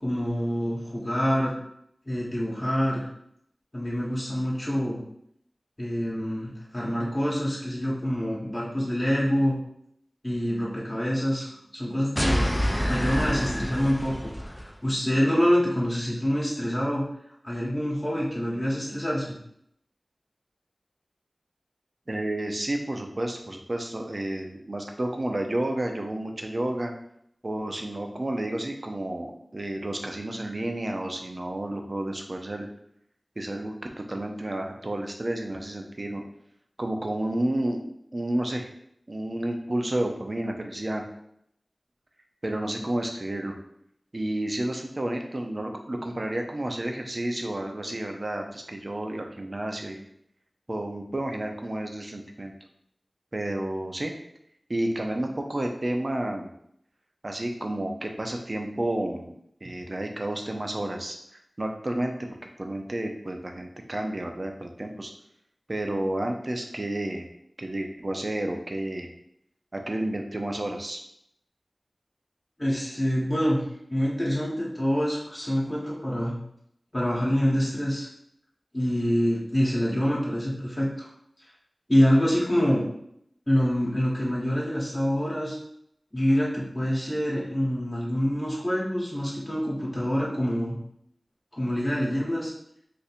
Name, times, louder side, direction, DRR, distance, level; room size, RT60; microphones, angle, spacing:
voice 1, 0.0-1.6 2.1-3.1 3.7-5.0 5.8-9.5 10.2-12.5 12.9-17.1 17.4-19.4 72.6-73.6 73.9-76.4 76.9-78.1 78.7-81.1 81.9-82.8 83.5-85.6 86.1-90.8 91.5-92.5, equal, 30° left, -6 dB, 0.9 m, -26 dB
sound 1, 12.2-14.7, equal, 10° left, 0.4 m, -27 dB
voice 2, 22.1-26.9 27.4-32.7 33.4-36.2 36.8-37.8 38.1-38.7 39.1-41.0 42.4-43.5 44.1-50.0 50.7-52.5 53.3-54.1 54.7-56.5 57.2-59.4 59.6-61.2 61.6-62.1 62.4-65.1 65.7-67.3 67.6-69.1 69.7-71.0, right 1 dB, 50° right, 3 dB, 0.5 m, -31 dB
2.6 x 2.6 x 4.2 m, 0.73 s
wide cardioid pair, 45°, 0 cm